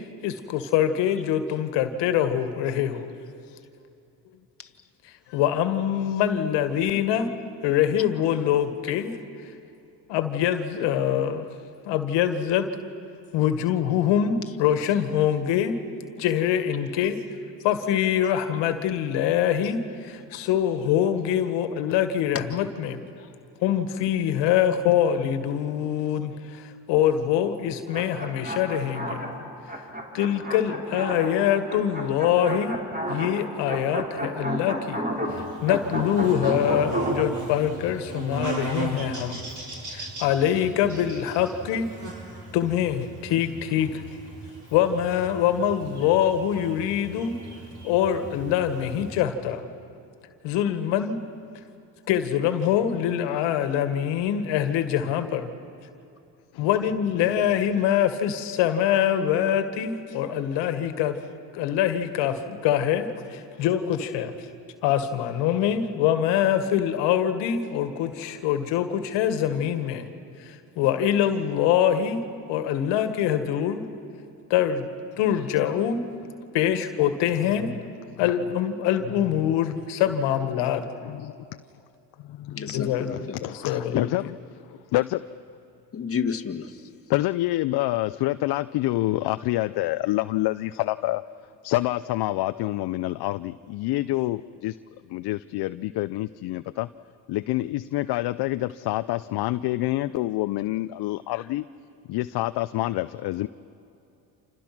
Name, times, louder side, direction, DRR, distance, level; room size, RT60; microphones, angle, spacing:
voice 1, 0.2-3.1 5.3-7.3 7.6-9.1 10.1-11.5 11.9-12.7 13.3-15.7 16.2-17.2 17.6-23.0 23.6-29.3 30.1-32.8 33.1-35.0 35.3-39.4 39.9-41.8 42.5-44.0 44.7-47.3 47.8-49.7 50.4-51.1 52.1-55.5 56.6-61.2 61.5-64.3 64.8-70.1 70.4-72.2 72.5-73.8 74.5-74.9 75.2-76.0 76.5-77.7 78.2-80.8 82.7-83.1 83.4-84.3, left 10 dB, 80° left, 8 dB, 1.9 m, -24 dB
sound 1, 27.9-37.2, right 1 dB, 20° right, 4.1 m, -32 dB
Buzz, 35.3-49.2, right 2 dB, 45° right, 6.8 m, -38 dB
voice 2, 81.0-81.6 82.3-82.8 83.1-84.3 84.7-85.2 87.1-91.2 91.6-94.8 95.1-96.9 97.3-101.6 102.1-103.5, left 17 dB, 65° left, 11 dB, 0.7 m, -27 dB
voice 3, 82.5-83.2 83.9-84.0 85.9-86.9, left 7 dB, 30° left, 4 dB, 1.9 m, -31 dB
29.5 x 27.5 x 6.1 m, 2.7 s
supercardioid pair, 80°, 43 cm